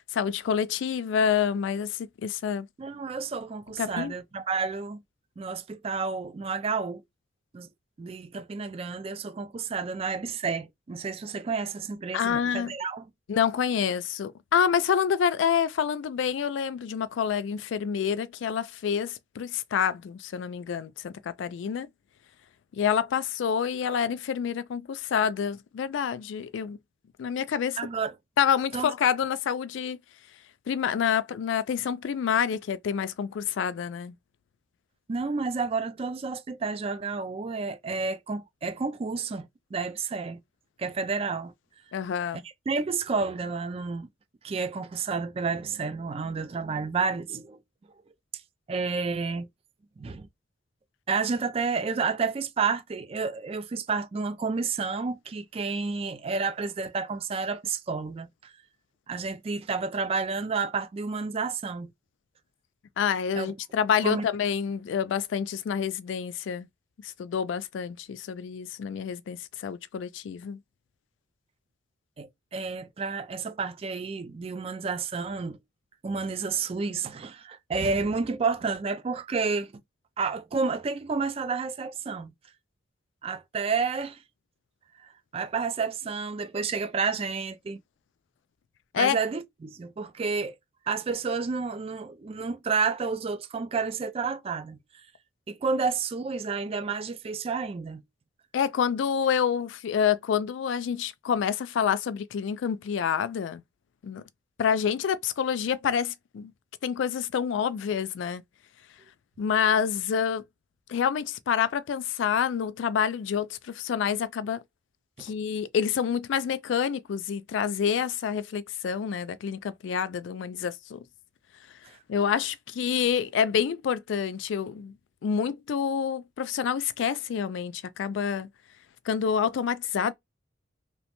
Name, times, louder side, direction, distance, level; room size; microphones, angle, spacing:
voice 1, 0.1-2.7 3.8-4.1 12.1-12.7 13.3-21.9 22.7-26.8 27.2-27.8 28.4-30.0 30.7-34.1 41.9-42.4 63.0-66.7 67.0-70.6 88.9-89.2 98.5-103.6 104.0-104.2 104.6-106.5 106.8-108.4 109.4-110.4 110.9-114.6 115.2-121.0 122.1-124.9 125.2-128.5 129.1-130.1, left 7 dB, 75° left, 0.3 m, -27 dB
voice 2, 2.8-5.0 5.4-7.0 7.5-7.7 8.0-13.1 27.8-28.1 28.7-28.9 35.1-40.4 40.8-41.5 42.3-44.1 44.4-47.6 48.7-49.5 50.0-50.3 51.1-58.5 59.1-61.9 63.4-63.6 64.0-64.3 72.2-75.6 76.0-79.8 80.2-82.3 83.2-84.2 85.3-87.8 89.0-90.6 90.9-94.8 95.5-98.0 115.2-115.3, right 4 dB, 30° right, 0.3 m, -30 dB
2.8 x 2.1 x 2.9 m
head